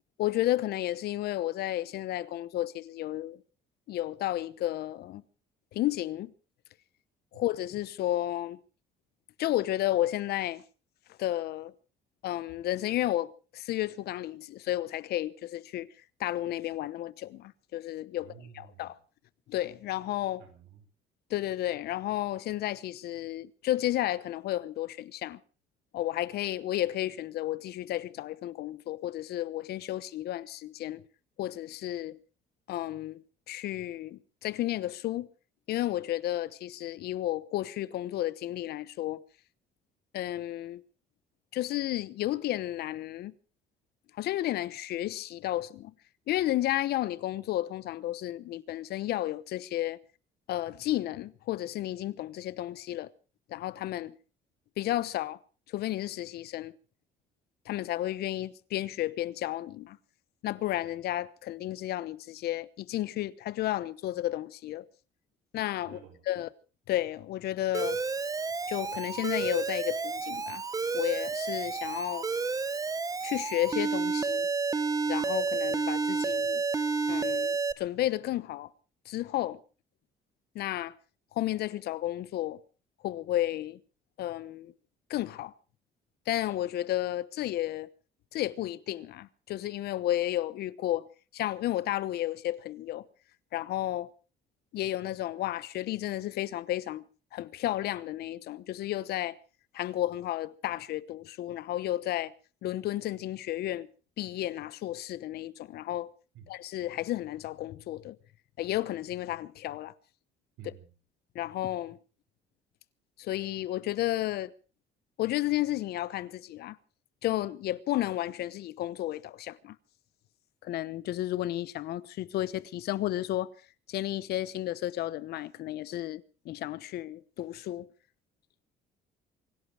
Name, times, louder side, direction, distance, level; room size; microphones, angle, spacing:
voice 1, 0.2-3.4 3.9-5.2 5.7-6.3 7.3-8.6 9.4-10.6 11.2-11.7 12.2-15.9 16.2-18.9 19.5-20.4 21.3-25.4 25.9-31.0 31.4-32.2 32.7-33.2 33.5-35.3 35.7-39.2 40.1-40.8 41.5-43.3 44.2-45.9 46.3-50.0 50.5-53.1 53.5-54.1 54.8-55.4 55.7-56.8 57.7-60.0 60.4-64.9 65.5-66.0 66.3-66.5 66.9-68.0 68.7-70.6 70.9-72.3 73.2-74.5 75.1-76.6 77.1-78.7 79.1-79.6 80.5-80.9 81.3-82.6 83.0-83.8 84.2-84.7 85.1-85.5 86.3-87.9 88.3-91.1 91.3-93.0 93.5-94.1 94.7-97.0 97.3-99.4 99.7-102.3 102.6-103.9 104.2-106.1 106.5-108.2 108.6-109.9 111.3-112.0 113.2-114.5 115.2-116.8 117.2-119.8 120.6-123.5 123.9-127.9, left 14 dB, 70° left, 0.9 m, -32 dB
voice 2, 18.2-18.9 20.4-20.8 65.8-66.2 106.3-106.5 110.6-110.9, right 8 dB, 85° right, 5.1 m, -51 dB
Alarm, 67.7-77.7, right 4 dB, 20° right, 0.9 m, -30 dB
25.5 x 11.5 x 4.8 m
cardioid pair, 110°, 17 cm